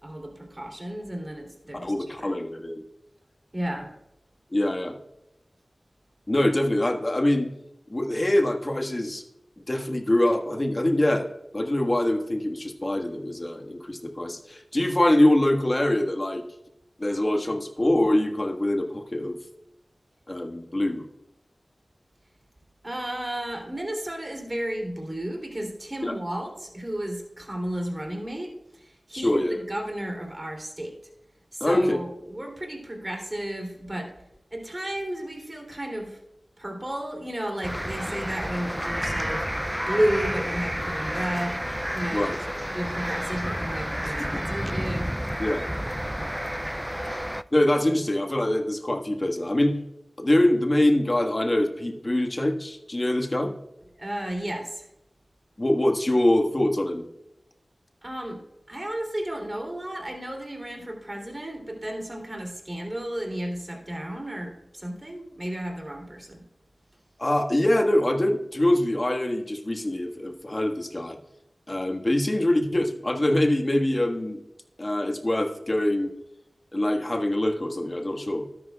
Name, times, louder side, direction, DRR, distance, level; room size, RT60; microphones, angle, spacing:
voice 1, 0.0-2.3 3.5-3.9 22.8-31.0 31.5-34.1 34.5-36.2 36.6-39.4 39.9-41.6 41.9-42.3 42.7-45.1 54.0-54.9 58.0-58.4 58.7-66.4, right 1 dB, 30° right, 2 dB, 2.9 m, -33 dB
voice 2, 1.8-2.8 4.5-4.9 6.3-7.5 7.9-9.2 9.7-11.3 11.5-16.4 17.0-19.4 20.3-21.0 26.0-26.1 29.1-29.6 31.6-32.0 42.1-42.3 44.0-44.4 45.4-45.6 47.5-49.8 50.2-53.5 55.6-57.1 67.2-71.2 71.7-74.4 74.8-76.1 76.7-78.4, left 1 dB, 35° left, 4 dB, 1.5 m, -24 dB
sound 1, 37.6-47.4, equal, 5° right, 0.3 m, -30 dB
12.5 x 11.0 x 2.3 m, 0.84 s
cardioid pair, 40°, 0 cm